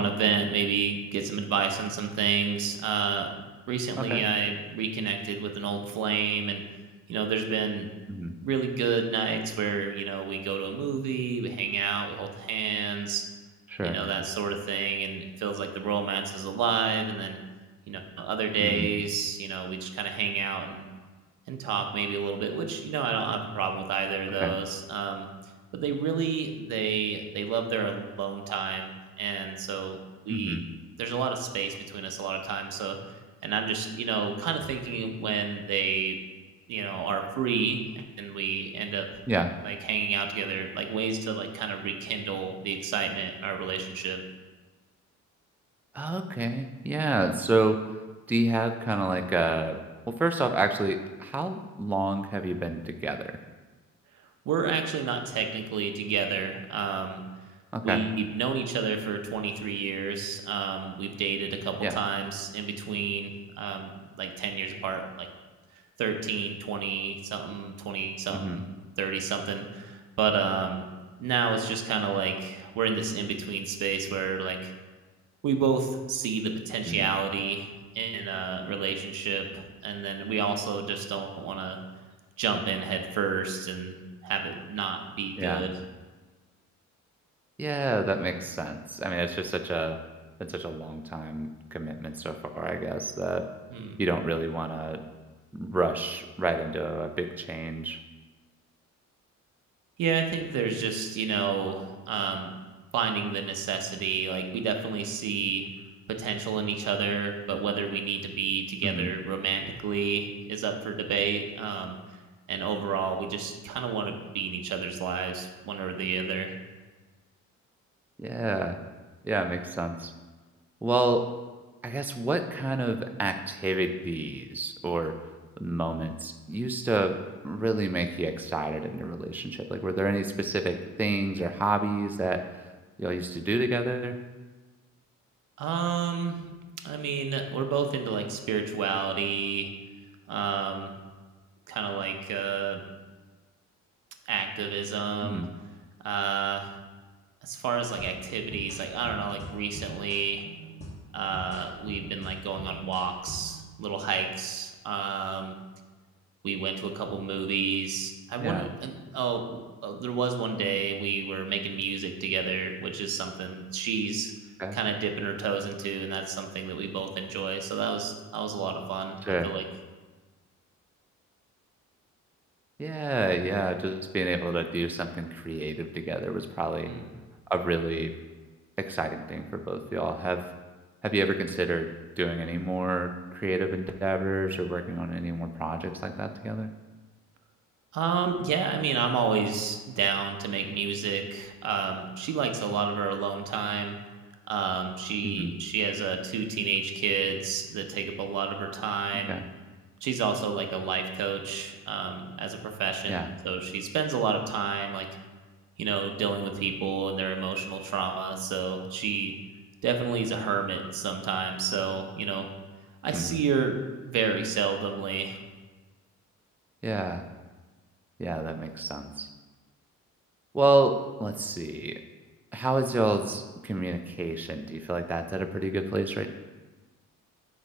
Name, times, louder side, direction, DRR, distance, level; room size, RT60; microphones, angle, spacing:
voice 1, 0.0-3.3 3.7-6.6 7.1-7.9 8.4-13.2 13.8-17.4 17.9-20.8 21.5-25.3 25.7-28.9 29.2-30.0 30.3-30.6 31.0-33.1 33.4-36.2 36.7-39.1 39.6-44.2 54.5-57.2 57.8-63.9 64.2-65.3 66.0-68.6 69.0-70.8 71.2-74.7 75.4-81.8 82.4-84.0 84.2-85.7 93.7-94.0 100.0-102.5 102.9-105.7 106.1-112.0 112.5-116.5 135.6-136.4 136.8-139.7 140.3-140.9 141.7-142.8 144.3-145.5 146.0-146.8 147.4-150.4 151.1-155.6 156.4-164.3 164.7-169.6 176.8-177.0 187.9-194.0 194.5-199.4 200.0-205.1 205.8-209.3 209.8-212.5 213.0-213.8 214.0-215.4, right 6 dB, 85° right, 6 dB, 0.8 m, -30 dB
voice 2, 13.7-14.1 18.6-18.9 24.4-24.5 30.3-30.6 39.3-39.5 45.9-48.0 48.3-49.8 50.1-53.3 57.7-58.0 61.8-62.0 68.3-68.6 76.9-77.1 85.4-85.7 87.6-90.0 90.4-93.5 94.0-95.0 95.5-98.0 108.8-109.1 118.2-118.8 119.2-120.1 120.8-121.3 121.8-125.1 125.6-127.2 127.4-132.7 133.0-134.2 145.2-145.5 158.4-158.7 164.6-164.8 169.2-169.5 172.8-176.9 177.5-178.1 178.8-180.5 181.0-181.9 182.2-186.7 195.2-195.5 199.1-199.4 203.1-203.3 213.1-213.4 216.8-217.3 218.2-219.3 220.5-222.0 222.5-226.3, right 2 dB, 5° right, 7 dB, 0.4 m, -29 dB
sound 1, 148.0-153.6, right 1 dB, 20° left, 1.2 m, -43 dB
7.9 x 3.2 x 5.1 m, 1.3 s
cardioid pair, 90°, 30 cm